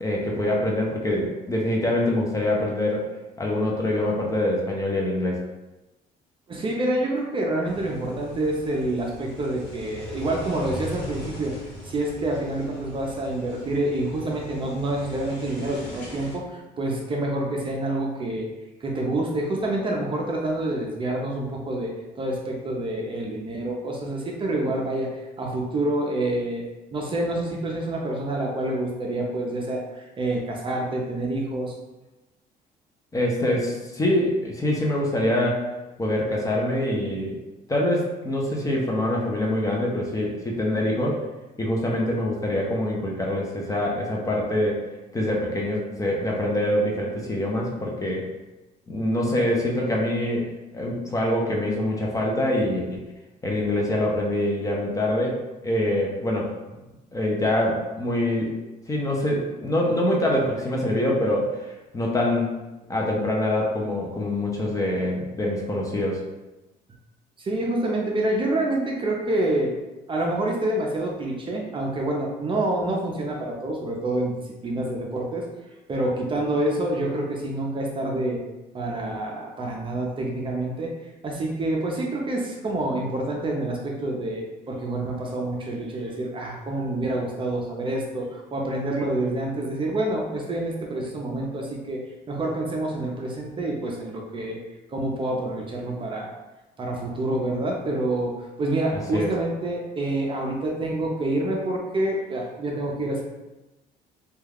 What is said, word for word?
eh, que podía aprender, porque definitivamente me gustaría aprender algún otro idioma aparte del español y el inglés. Pues sí, mira, yo creo que realmente lo importante es el aspecto de que, igual como lo decías al principio, si es que al final de cuentas vas a invertir, y justamente no, no necesariamente dinero, sino tiempo, pues qué mejor que sea en algo que, que te guste, justamente a lo mejor tratando de desviarnos un poco de todo aspecto del dinero, cosas así, pero igual vaya, a futuro, eh, no sé, no sé si tú eres una persona a la cual le gustaría, pues, ya sea eh, casarte, tener hijos. Este, sí, sí, sí me gustaría poder casarme y tal vez, no sé si formar una familia muy grande, pero sí, sí tener hijos y justamente me gustaría como inculcarles esa, esa parte desde pequeños de, de aprender diferentes idiomas porque, no sé, siento que a mí eh, fue algo que me hizo mucha falta y el inglés ya lo aprendí ya muy tarde. Eh, bueno, eh, ya muy, sí, no sé, no, no muy tarde porque sí me ha servido, pero no tan a temprana edad como, como muchos de, de mis conocidos. Sí, justamente, mira, yo realmente creo que a lo mejor esté demasiado cliché, aunque bueno, no, no funciona para todos, sobre todo en disciplinas de deportes, pero quitando eso, yo creo que sí, nunca es tarde para, para nada técnicamente. Así que, pues sí, creo que es como importante en el aspecto de, porque igual me ha pasado mucho el hecho de decir, ah, cómo me hubiera gustado saber esto, o aprenderlo desde antes, decir, bueno, estoy en este preciso momento, así que mejor pensemos en el presente y pues en lo que, cómo puedo aprovecharlo para, para futuro, ¿verdad? Pero, pues mira, Así es. justamente eh, ahorita tengo que irme porque ya, ya tengo que ir a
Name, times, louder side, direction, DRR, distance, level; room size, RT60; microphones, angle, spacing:
voice 1, 0.0-3.1 3.4-5.4 33.1-35.7 36.0-37.4 37.7-41.3 41.6-44.8 45.1-48.3 48.9-53.0 53.4-56.5 57.1-58.5 58.9-62.5 62.9-66.2 99.1-99.3, left 1 dB, 20° left, -2 dB, 0.5 m, -25 dB
voice 2, 6.5-11.5 11.8-18.5 18.8-26.6 26.9-31.7 67.4-69.7 70.1-74.4 74.6-75.5 75.9-78.4 78.7-80.9 81.2-94.6 94.9-96.3 96.8-103.2, right 1 dB, 30° right, -1 dB, 0.5 m, -27 dB
sound 1, 7.7-16.4, left 1 dB, 80° left, 1.1 m, -40 dB
2.3 x 2.2 x 3.3 m, 1.1 s
cardioid pair, 110°, 17 cm